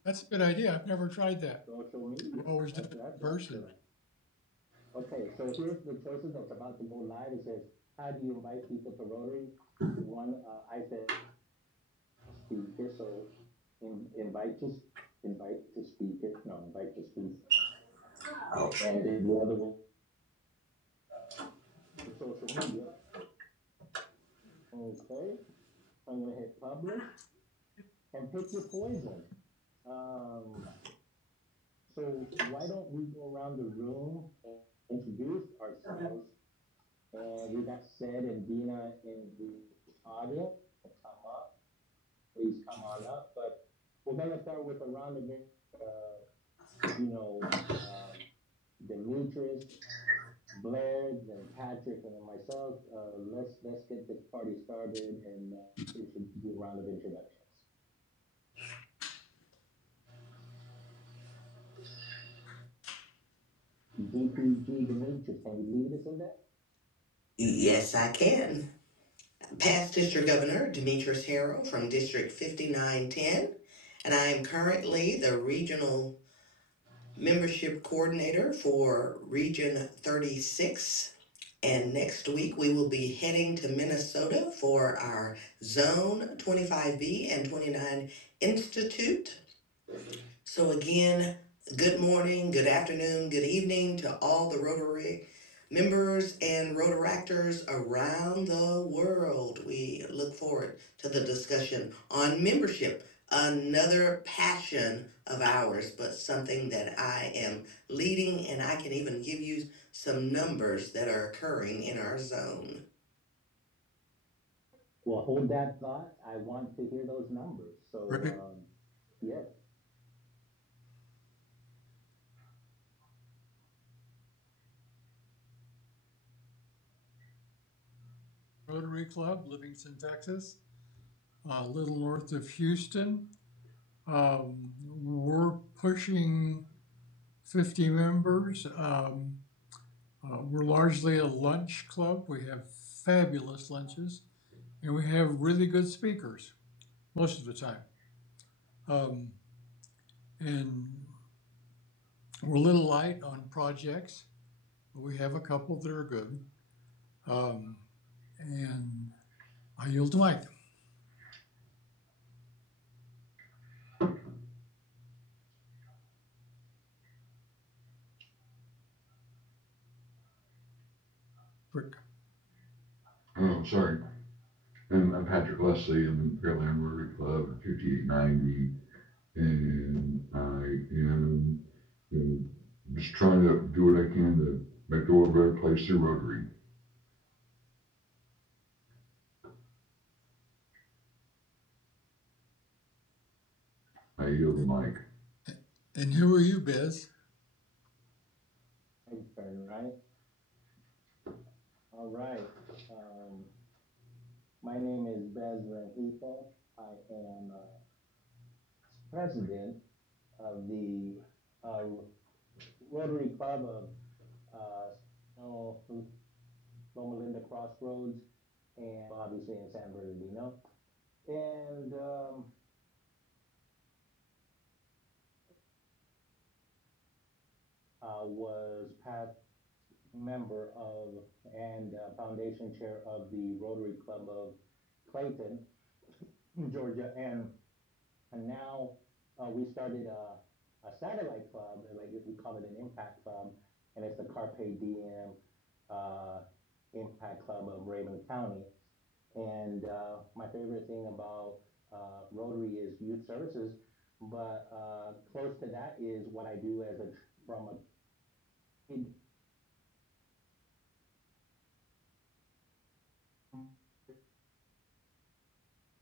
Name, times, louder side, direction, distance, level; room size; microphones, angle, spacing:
voice 1, 0.0-1.6 2.4-2.8 3.2-3.6 26.9-27.2 58.6-59.2 62.5-62.6 62.8-63.0 118.1-118.3 128.7-130.5 131.4-133.2 134.1-136.6 137.5-139.3 140.2-142.6 143.1-144.2 144.8-146.5 147.1-147.8 148.9-149.3 150.4-151.1 152.4-154.2 154.9-156.4 157.3-157.8 158.4-159.1 159.8-160.4 171.7-171.8 194.6-194.7 195.5-195.6 195.9-197.1, left 3 dB, 65° left, 0.7 m, -31 dB
voice 2, 1.7-3.7 4.9-7.6 8.0-9.5 10.0-11.1 12.5-13.2 13.8-14.7 15.2-17.3 18.5-19.7 22.2-22.9 24.7-25.4 26.1-27.0 28.1-29.2 29.8-30.6 32.0-34.6 34.9-36.2 37.1-39.6 40.0-40.5 41.0-41.4 42.4-43.5 44.1-45.4 45.8-46.2 47.0-47.5 47.8-48.1 48.8-49.6 50.6-54.0 54.3-55.7 55.9-57.2 63.9-66.3 115.1-118.6 119.2-119.4 199.1-199.9 201.9-202.5 202.9-203.4 204.6-206.4 206.8-207.7 209.1-209.7 210.4-211.2 211.6-212.0 212.9-213.9 214.5-214.9 215.4-216.0 216.9-218.1 218.8-220.5 221.3-222.4 228.0-229.3 230.1-234.5 235.1-235.6 236.6-237.5 238.3-238.9 239.4-240.3 241.0-243.5 244.0-245.3 245.9-246.4 246.9-248.6 249.3-251.5 251.9-253.7 254.2-257.1 257.5-257.7 258.9-259.1 263.5-263.7, equal, 10° right, 1.2 m, -40 dB
voice 3, 18.2-18.9 21.1-21.5 22.5-22.7 23.1-23.2 32.4-32.7 35.8-36.1 46.8-47.0 47.4-48.0 49.9-50.2 58.6-58.7 61.8-62.3 89.9-90.2 164.0-164.1 173.3-174.1 174.9-178.7 179.3-181.5 182.1-182.4 182.8-184.6 184.9-186.4 194.2-194.9 202.4-202.5, right 1 dB, 55° right, 3.8 m, -29 dB
voice 4, 67.4-68.7 69.6-76.1 77.2-81.1 81.6-89.4 90.5-91.3 91.7-102.9 103.3-112.8, equal, 45° left, 3.0 m, -30 dB
10.5 x 5.2 x 2.7 m
head